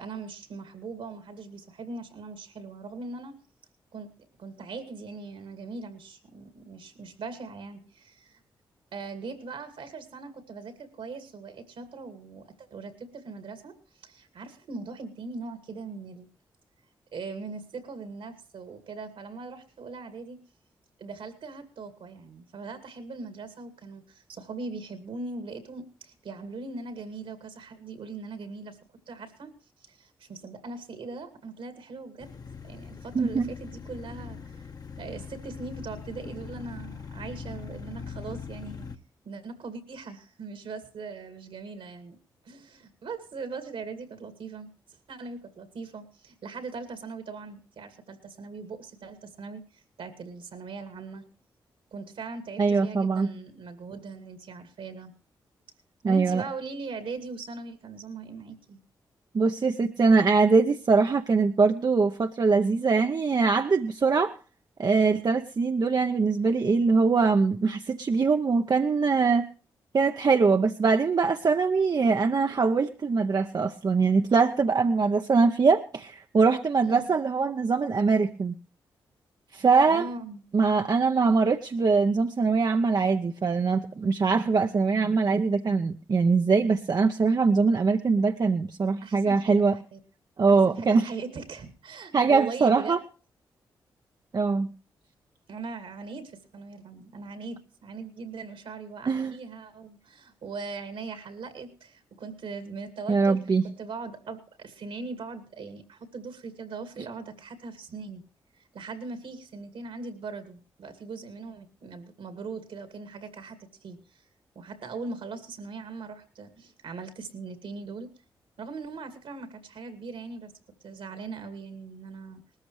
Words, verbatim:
انا مش محبوبه ومحدش بيصاحبني عشان انا مش حلوه، رغم ان انا كنت كنت عادي يعني، انا جميله مش مش مش بشعه يعني. آه، جيت بقى في اخر سنه كنت بذاكر كويس وبقيت شاطره وأت- ورتبت في المدرسه. عارفه الموضوع اداني نوع كده من ال... آه، من الثقه بالنفس وكده. فلما رحت في اولى اعدادي دخلتها الطاقه يعني، فبدات احب المدرسه وكانوا صحابي بيحبوني ولقيتهم بيعاملوا لي ان انا جميله، وكذا حد يقول لي ان انا جميله. فكنت عارفه مش مصدقه نفسي، ايه ده انا طلعت حلوه بجد يعني. الفتره اللي فاتت دي كلها، آه، الست سنين بتوع ابتدائي دول، انا عايشه ان انا خلاص يعني، ان انا قبيحه مش بس آه، مش جميله يعني. بس فتره اعدادي كانت لطيفه، ثانوي كانت لطيفه، لحد ثالثه ثانوي. طبعا انت عارفه ثالثه ثانوي وبؤس ثالثه ثانوي بتاعت الثانويه العامه، كنت فعلا تعبت ايوه فيها طبعا. جدا، مجهودها ان انت عارفاه ده. وانتي بقى ايوه. قولي لي، اعدادي وثانوي كان نظامها ايه معاكي؟ بصي يا ستي، انا اعدادي الصراحه كانت برضو فتره لذيذه يعني، عدت بسرعه. آه، الثلاث سنين دول يعني بالنسبه لي ايه اللي هو ما حسيتش بيهم، وكان آه، كانت حلوه. بس بعدين بقى ثانوي، آه، انا حولت مدرسه اصلا يعني، طلعت بقى من المدرسه اللي انا فيها ورحت مدرسه اللي هو النظام الامريكان. ف اه. ما انا ما مرتش بنظام ثانويه عامه العادي، فانا مش عارفه بقى ثانويه عامه العادي ده كان يعني ازاي. بس انا بصراحه نظام الامريكان ده كان بصراحه احسن حاجه حاجه في حلوه. حياتك، احسن اه حاجه كان في حياتك. حاجه والله بجد. بصراحه. اه. انا عانيت في الثانويه العامه، انا عانيت عانيت جدا، وشعري وقع فيها و... وعينيا حلقت، وكنت من يا التوتر ربي. كنت بقعد أب... سناني بقعد يعني احط ضفري كده، ضفري اقعد اكحتها في سناني، لحد ما في سنتين عندي اتبردوا بقى، في جزء منهم مب- مبرود كده وكأن حاجه كحتت فيه. وحتى اول ما خلصت ثانويه عامه رحت عملت سنتين دول، رغم ان هم على فكره ما كانتش حاجه كبيره يعني، بس كنت زعلانه قوي يعني ان انا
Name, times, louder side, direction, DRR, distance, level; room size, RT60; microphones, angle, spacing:
voice 1, 0.0-3.4 3.9-4.1 4.4-8.4 8.9-16.3 17.1-20.4 21.0-28.8 29.1-29.5 29.8-32.3 32.6-34.6 35.0-38.9 39.2-42.2 42.4-44.7 45.1-51.2 51.9-55.1 56.1-58.8 76.8-77.1 79.5-80.4 89.0-90.0 90.7-93.0 95.5-103.4 103.8-108.2 108.7-114.2 114.6-118.1 118.6-120.5 120.8-122.4, right 4 dB, 75° right, 9 dB, 2.3 m, -40 dB
sound 1, 32.2-39.0, left 6 dB, 45° left, 1.3 m, -41 dB
voice 2, 33.1-33.5 52.6-53.3 56.0-56.4 59.3-64.3 64.8-69.4 69.9-78.5 79.5-80.1 80.5-89.8 90.4-91.0 92.1-93.0 94.3-94.7 99.1-99.3 103.1-103.6, right 4 dB, 45° right, 5 dB, 0.8 m, -22 dB
19.5 x 13.5 x 3.2 m, 0.36 s
supercardioid pair, 40°, 9 cm